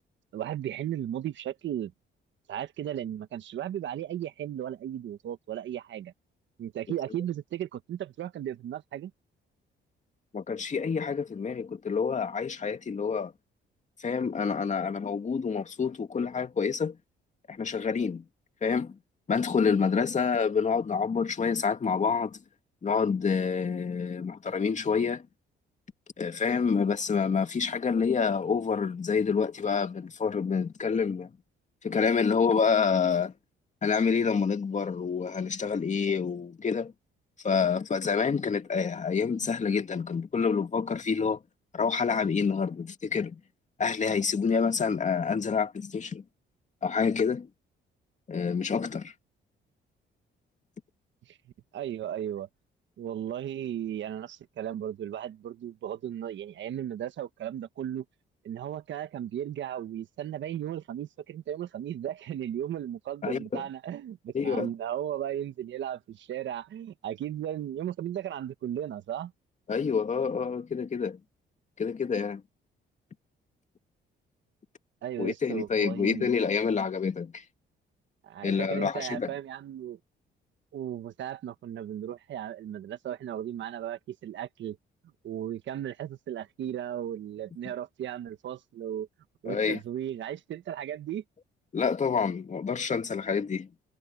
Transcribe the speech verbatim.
الواحد بيحن للماضي بشكل ساعات كده، لان ما كانش الواحد بيبقى عليه اي حمل ولا اي ضغوطات ولا اي حاجه. انت اكيد اكيد بتفتكر كنت انت بتروح كان بيبقى في دماغك حاجه. ما كانش في اي حاجه في دماغي، كنت اللي هو عايش حياتي اللي هو فاهم. انا انا انا موجود ومبسوط وكل حاجه كويسه. احنا شغالين فاهم. بدخل المدرسه بنقعد نعبط شويه ساعات مع بعض، نقعد آه، محترمين شويه. آه، فاهم. بس ما ما فيش حاجه اللي هي اوفر زي دلوقتي بقى بنفر بنتكلم في كلام اللي هو بقى هنعمل ايه لما نكبر وهنشتغل ايه وكده. ف... فزمان كانت أي- ايام سهله جدا. كان كل اللي بفكر فيه اللي هو اروح العب ايه النهارده. تفتكر اهلي هيسيبوني مثلا آه، انزل العب بلاي ستيشن او حاجه كده؟ آه، مش اكتر. ايوه ايوه، والله. يعني نفس الكلام برضو، الواحد برضو بغض النظر يعني ايام المدرسه والكلام ده كله، ان هو كان كان بيرجع ويستنى باين يوم الخميس. فاكر انت يوم الخميس ده كان اليوم المقدس ايوه بتاعنا بتاع ايوه ان هو بقى ينزل يلعب في الشارع. اكيد ده يوم الخميس ده كان عند كلنا، صح؟ ايوه اه اه آه، كده كده كده كده يعني. ايوه يا وايه اسطى تاني طيب؟ وايه والله. تاني الايام اللي عجبتك يعني اللي فاكر انت يعني وحشتك؟ فاهم يا عم، وساعة ما كنا بنروح يعني المدرسة واحنا واخدين معانا بقى كيس الأكل، ويكمل الحصص الأخيرة واللي بنهرب فيها من الفصل و... اي. والتزويغ. عشت انت الحاجات دي؟ لا طبعا ما اقدرش انسى الحاجات دي.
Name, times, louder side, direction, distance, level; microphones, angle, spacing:
voice 1, 0.3-1.9 2.5-6.1 6.6-9.1 51.3-51.4 51.7-52.5 53.0-58.0 58.4-69.3 75.0-76.3 78.2-80.0 80.7-84.8 85.2-89.1 89.4-91.2, right 10 dB, 70° right, 1.4 m, -35 dB
voice 2, 10.3-13.3 14.0-17.0 17.5-18.2 18.6-19.0 19.3-22.4 22.8-25.2 26.2-31.3 31.8-33.3 33.8-36.9 37.4-41.4 41.7-43.4 43.8-46.2 46.8-47.5 48.3-49.1 63.2-63.6 64.3-64.7 69.7-71.2 71.8-72.4 75.2-77.4 78.4-79.3 89.5-89.8 91.7-93.7, left 5 dB, 35° left, 2.5 m, -27 dB
cardioid pair, 90°, 20 cm